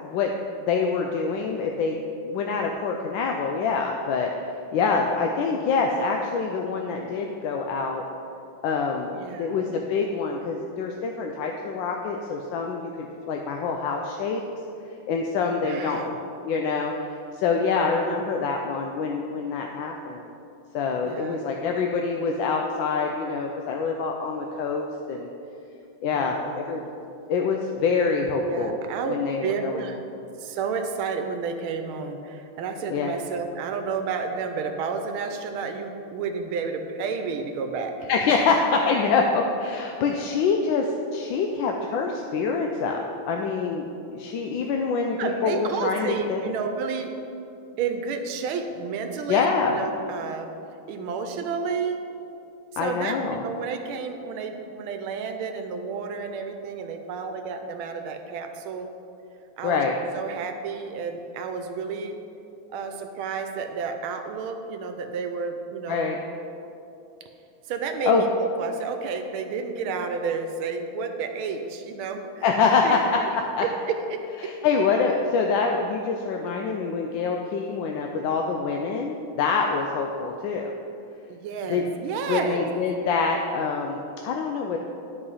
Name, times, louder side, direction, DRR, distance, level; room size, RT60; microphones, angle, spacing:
voice 1, 0.6-4.3 4.7-8.0 8.6-9.1 9.4-14.4 15.1-16.1 16.4-20.2 20.7-25.3 26.0-26.8 27.3-28.8 29.1-29.9 32.9-33.1 38.1-46.5 49.3-49.8 52.8-53.4 59.6-60.0 65.9-66.2 68.0-68.2 72.4-73.0 73.3-73.6 74.4-80.7 81.7-81.8 82.3-84.8, left 5 dB, 75° left, 2 dB, 1.2 m, -25 dB
voice 2, 5.0-5.4 9.1-9.6 15.5-16.2 18.0-18.2 21.0-21.5 26.1-26.8 28.4-29.1 29.4-30.0 30.4-37.9 45.2-47.1 47.8-50.5 50.9-52.0 52.7-53.2 53.4-58.9 59.6-59.8 60.1-62.1 62.7-66.1 67.7-72.4 72.8-73.0 73.6-74.2 81.3-82.7, right 5 dB, 85° right, 6 dB, 1.5 m, -31 dB
9.9 x 4.9 x 5.5 m, 2.7 s
omnidirectional pair, 2.2 m